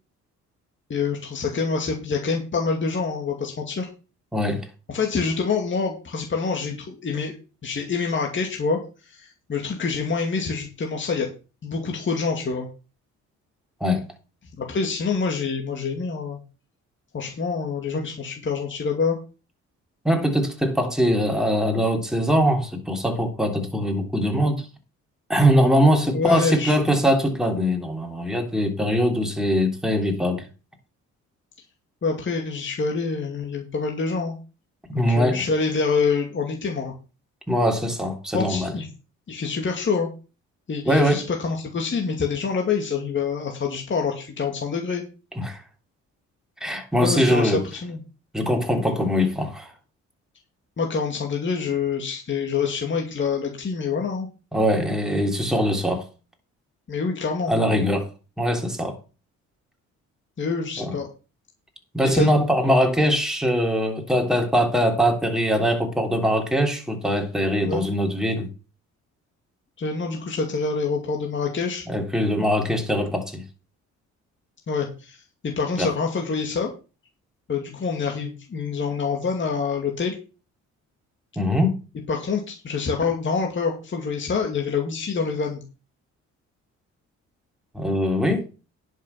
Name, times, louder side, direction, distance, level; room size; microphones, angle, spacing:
voice 1, 0.9-3.9 4.9-7.3 7.6-11.3 11.6-12.7 14.6-16.4 17.1-19.2 26.1-26.9 32.0-34.4 34.9-36.9 38.3-38.9 39.3-40.1 40.7-45.0 47.0-48.0 50.8-54.3 56.9-57.5 60.4-61.1 62.0-62.3 67.6-67.8 69.8-71.9 74.7-76.7 77.5-80.2 82.1-85.6, left 5 dB, 40° left, 2.4 m, -26 dB
voice 2, 4.3-4.6 13.8-14.0 20.0-24.7 25.3-30.4 34.9-35.4 37.5-38.7 40.8-41.2 45.4-45.6 46.6-47.6 48.3-49.7 54.5-56.0 57.5-58.1 58.4-58.9 60.8-61.0 61.9-68.5 71.9-73.4 75.8-75.9 81.4-81.7 87.7-88.4, equal, ahead, 3.2 m, -22 dB
10.5 x 6.5 x 5.7 m
cardioid pair, 90°, 30 cm